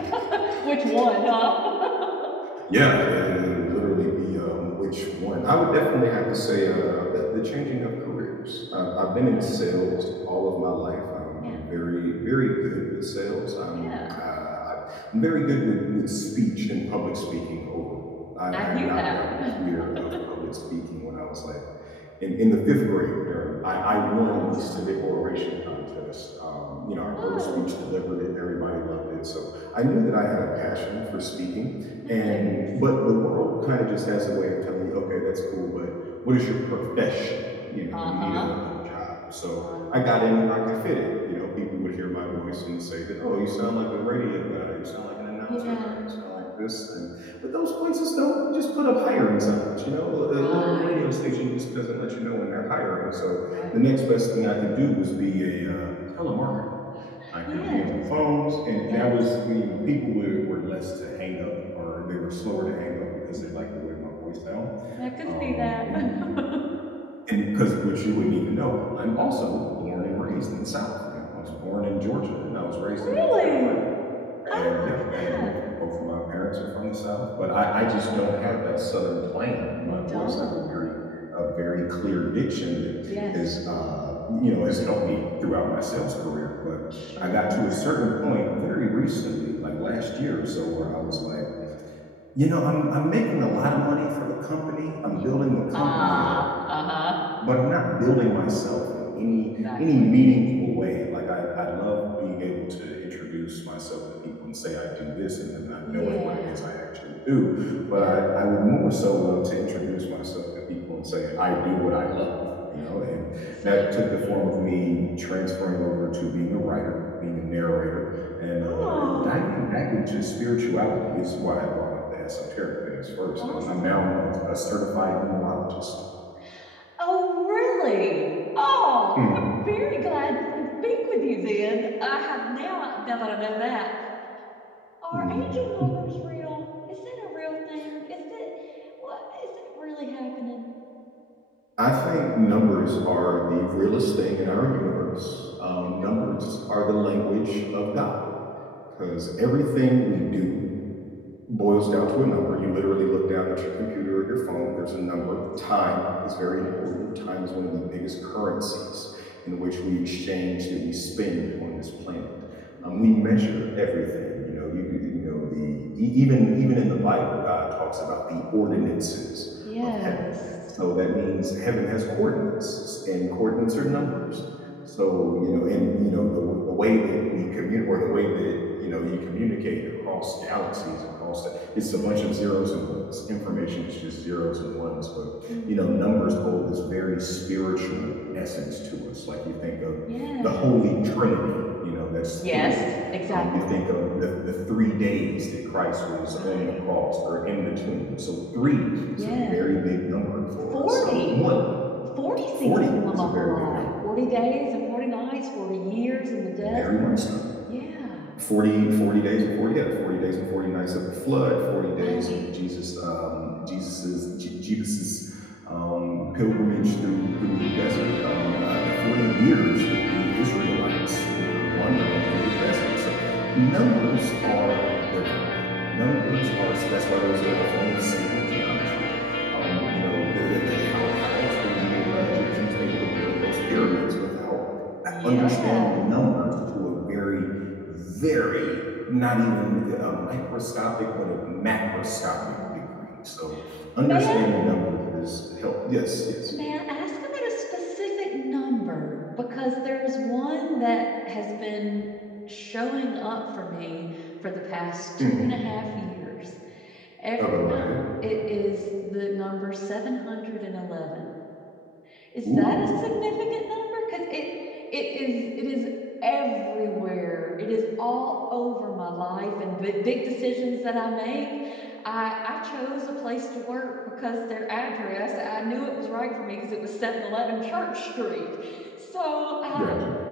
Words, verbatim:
Which one, huh? Yeah, and literally be um, which one? I would definitely have to say uh, the, the changing of careers. Uh, I've been in sales all of my life. Um, I'm Yeah. very, very good with sales. Um, Yeah. uh, I'm very good with, with speech and public speaking overall. I I had hear not that. gotten clear of public speaking when I was like in, in the fifth grade. Um, I, I won the civic oration contest. Um, you know, our first speech Oh, delivered it. Everybody loved it. So I knew that I had a passion for speaking and nice. but the world kind of just has a way of telling you, okay, that's cool, but what is your profession? You know, you need a, Uh-huh. a job. So I got in where I could fit in. You know, people would hear my voice and say that, oh, you sound like a radio guy, you sound like an announcer guy, you Yeah. sound like this. And but those places don't just put up hiring signs. You know, a local radio Right. station just doesn't let you know when they're hiring. So the Right. next best thing I could do was be a uh, telemarketer. I could be on the Yes. phones, and that was, Yes. you know, people were, were less to hang up, or they were slower to hang up because they liked the way my voice sound. I could see Um, that. and and because which you wouldn't even know, I'm also born and raised in the South. You know, I was born in Georgia and I was raised in North Carolina. Really? I And yeah, love and that. both of my parents are from the South, but I, I just don't have that Southern twang in my You voice. I have a don't? very, a very clear diction that is, Yes. uh, you know, has helped me throughout my sales career. But I got to a Sure. certain point very recently, like last year or so, where I was like, you know, I'm I'm making a lot of money for the company. I'm building the company up, Ah, uh-huh. but I'm not building myself in any any Exactly. meaningful way. Like I, I love being able to introduce myself to people and say I do this and them not knowing what it is I Yeah. actually do. But I, Yeah. I would more so love to introduce myself to people and say I do what I love, you know, and that took the form of Exactly. me transferring over to being a writer, being a narrator, and uh, and diving Oh, back into spirituality is why I brought up the esoteric things first. I'm, I'm awesome. now a, a certified numerologist. Oh, really? Oh, I'm Mhm. very glad to speak with you then. I have now now that I know that. Are angel Mhm. numbers real? Is that a real thing? Is it what is that really happening? I think numbers are the realest thing in our universe. Um, numbers are the language of God because everything we do boils down to a number. You literally look down at your computer or your phone, there's a number. Yes. Time is very Yes. important. Time is one of the biggest currencies in which we exchange that we spend on this planet. Um, we measure everything. You know, you, you know the e- even even in the Bible, God talks about the ordinances of heaven. Yes. So that means heaven has coordinates, and coordinates are numbers. So you know, and you know the the way that we communicate, or the way that you know you communicate across galaxies, across the, it's a bunch of zeros and ones. Information is just zeros and ones, but you know Mhm. numbers hold this very spiritual essence to us. Like you think of the Holy Yes. Trinity, you know, that's three. Yes, Um, you exactly. think of the, the three days that Christ was on the Right. cross or in the tomb. So three is a very Yes. big number for us. Um, forty. one, forty seems to forty come is a up a very big lot. number. forty days and forty nights, forty years in the Very desert. much so. Yeah. Forty, forty days and forty, yeah, forty days and forty nights of the flood, forty days of Right. Jesus, um, Jesus's, Je- Jesus's um, pilgrimage through through the desert. Um, uh, forty years that the Israelites were wandering through the desert. So numbers are divine. Numbers are, that's why there's a, a form of sacred geometry. Um, you know, the, the, the, how, how else were the uh, Egyptians able to build those pyramids without understanding Yeah. numbers to a very, very, not even a microscopic, but a macroscopic degree. So May I understanding numbers is help. Yes, yes. may I ask about a specific number? Because there's one that has been showing up for me for the past two and a Hmm. half years. I'll Every go right time ahead. it is the number seven hundred eleven. Is that a Ooh. significant number? Because it it is it is everywhere. It is all over my life and big big decisions that I make. I I chose a place to work because their address, I knew it was right for me because it was seven eleven Church Street. So, I Gotcha.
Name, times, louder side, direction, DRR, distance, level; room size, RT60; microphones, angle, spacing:
voice 1, 0.0-1.5 1.8-1.9 9.3-9.5 11.4-11.6 13.7-14.2 18.5-19.6 23.9-25.1 27.1-27.6 32.0-32.6 37.9-38.5 39.6-40.0 42.3-42.4 45.5-46.0 50.2-51.1 53.4-53.8 57.2-57.9 58.9-59.1 63.4-63.7 65.0-66.6 72.9-73.8 74.5-75.5 79.9-80.8 83.1-83.4 86.9-87.8 90.8-91.2 95.1-95.2 95.7-97.2 99.6-100.1 105.8-106.7 107.9-108.2 112.8-112.9 113.6-113.9 118.6-119.3 123.4-124.0 126.4-128.3 128.5-133.9 135.0-138.5 139.0-140.7 145.9-146.4 155.1-155.4 156.6-156.8 162.8-163.3 169.6-170.3 173.6-174.5 175.5-176.2 182.0-182.3 185.5-185.9 190.1-190.7 192.4-192.7 193.1-193.7 196.4-196.7 199.2-199.7 200.7-201.4 202.2-202.8 203.0-207.1 207.7-208.3 212.0-212.5 218.5-218.7 221.4-221.6 232.4-232.8 235.0-236.1 242.4-242.7 243.5-244.4 246.5-252.1 252.5-257.9 258.2-261.3 262.1-265.9 266.2-280.0, equal, 5° left, -7 dB, 1.3 m, -28 dB
voice 2, 2.7-21.6 21.9-35.9 36.2-56.6 57.0-66.0 67.3-73.8 74.4-75.5 75.8-86.8 87.2-91.5 92.3-96.4 97.4-112.3 112.7-125.9 129.2-129.5 135.1-135.4 135.8-135.9 141.8-148.2 149.0-150.8 151.5-170.2 170.8-174.4 174.9-190.0 190.4-192.7 193.3-201.6 202.6-203.9 206.6-207.4 208.4-225.5 225.9-234.6 235.0-237.5 237.9-246.5 255.2-255.5 257.4-258.0 262.4-262.8 279.7-280.1, equal, 45° right, -4 dB, 1.7 m, -25 dB
sound 1, 216.5-234.0, left 1 dB, 55° left, 1.9 m, -28 dB
17.5 x 8.8 x 2.7 m, 3.0 s
head